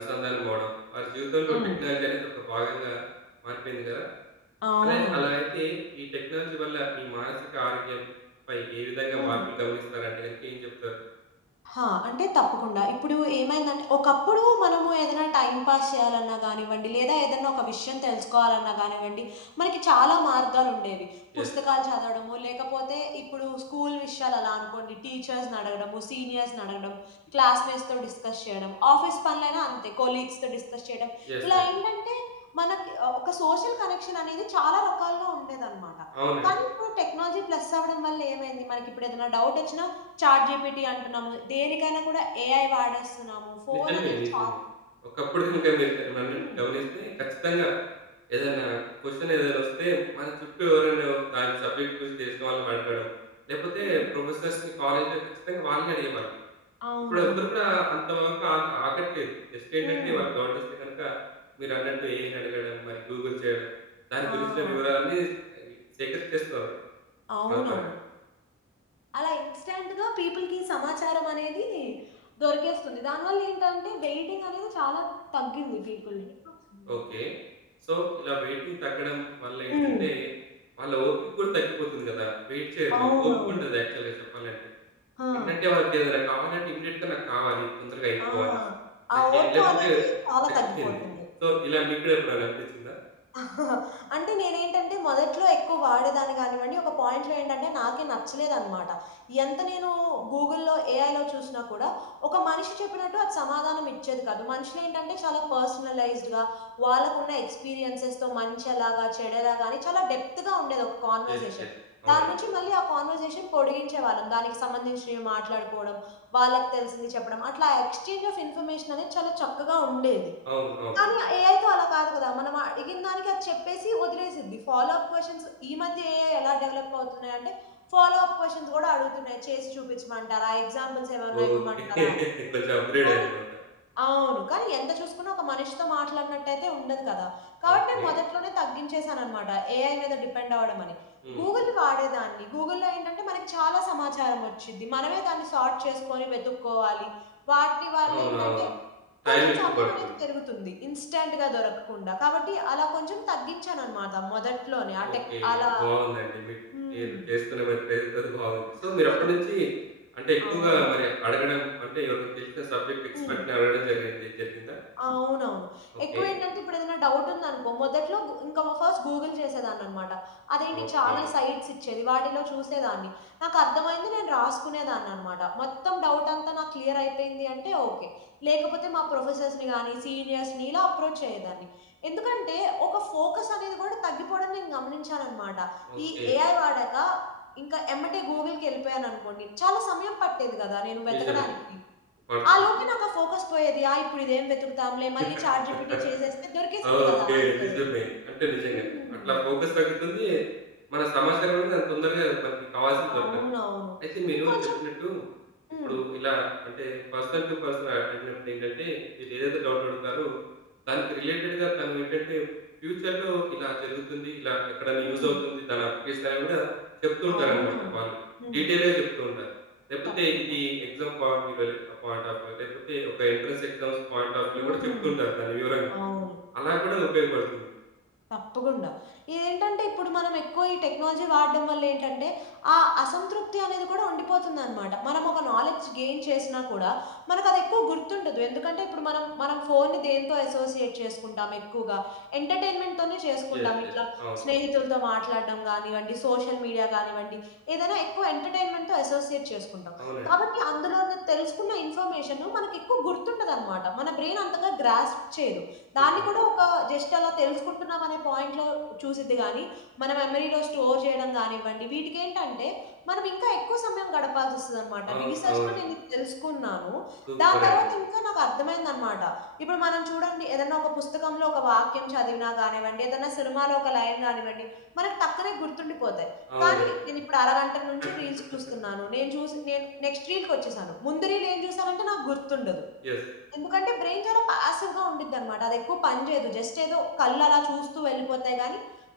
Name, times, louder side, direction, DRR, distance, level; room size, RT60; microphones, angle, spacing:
voice 1, 0.0-2.2 2.5-3.0 3.4-4.1 4.8-8.0 8.5-11.0 21.3-21.5 31.3-31.4 36.1-36.5 43.7-44.6 45.2-47.1 47.4-47.7 48.3-48.8 49.0-50.3 50.6-53.1 53.5-55.2 55.5-56.3 57.1-59.3 59.5-61.1 61.6-63.7 64.1-65.3 65.5-66.7 67.5-67.9 76.9-77.3 77.9-80.3 80.8-84.6 85.3-88.6 89.1-90.0 90.8-90.9 91.4-92.9 111.3-111.7 112.0-112.3 120.5-121.0 131.3-132.3 132.5-133.4 137.6-138.1 141.2-141.5 148.1-148.7 149.2-150.1 155.0-156.6 156.9-159.7 160.1-163.0 163.3-164.8 166.1-166.3 170.7-171.2 185.9-186.3 191.1-191.4 192.3-192.4 195.9-196.0 196.8-198.8 199.1-200.4 200.9-203.2 204.0-204.5 204.8-205.2 205.8-210.4 210.9-212.4 212.8-216.7 217.0-218.1 218.5-219.5 219.9-225.9 226.5-227.7 243.5-243.7 244.2-244.4 250.0-250.3 265.1-265.8 267.3-267.7 276.5-276.9 283.0-283.2, right 2 dB, 75° right, -1 dB, 0.5 m, -28 dB
voice 2, 1.5-1.8 4.6-5.3 9.2-9.4 11.7-21.1 21.4-27.0 27.3-32.2 32.5-35.9 36.4-39.9 40.2-44.5 46.4-46.6 53.8-54.1 56.8-57.5 59.8-60.3 64.3-64.9 67.3-67.9 69.1-72.0 72.4-76.8 79.7-80.1 82.9-83.6 85.2-85.6 88.2-88.7 89.1-91.3 93.3-99.0 99.3-101.9 102.2-106.5 106.8-111.7 112.1-116.0 116.3-120.3 121.0-127.4 127.9-132.2 133.0-133.3 134.0-137.3 137.6-140.9 141.3-147.1 147.5-148.7 149.3-155.9 156.7-157.3 160.4-160.8 163.1-163.5 165.0-165.7 166.0-170.1 170.5-173.1 173.4-178.1 178.4-181.6 182.0-185.7 186.0-187.2 187.6-191.8 192.4-197.8 198.7-199.3 203.1-204.0 204.3-204.8 205.7-206.0 215.0-215.4 217.3-217.9 218.4-218.7 220.1-220.4 224.5-225.2 225.9-226.4 228.3-228.9 229.3-242.0 242.3-244.1 244.4-247.4 247.7-249.8 250.2-255.6 255.9-259.7 260.0-262.7 263.1-267.0 267.4-269.3 269.6-274.7 275.0-276.3 276.6-282.8 283.5-288.8, left 4 dB, 70° left, 5 dB, 0.3 m, -27 dB
3.1 x 2.2 x 3.0 m, 0.98 s
head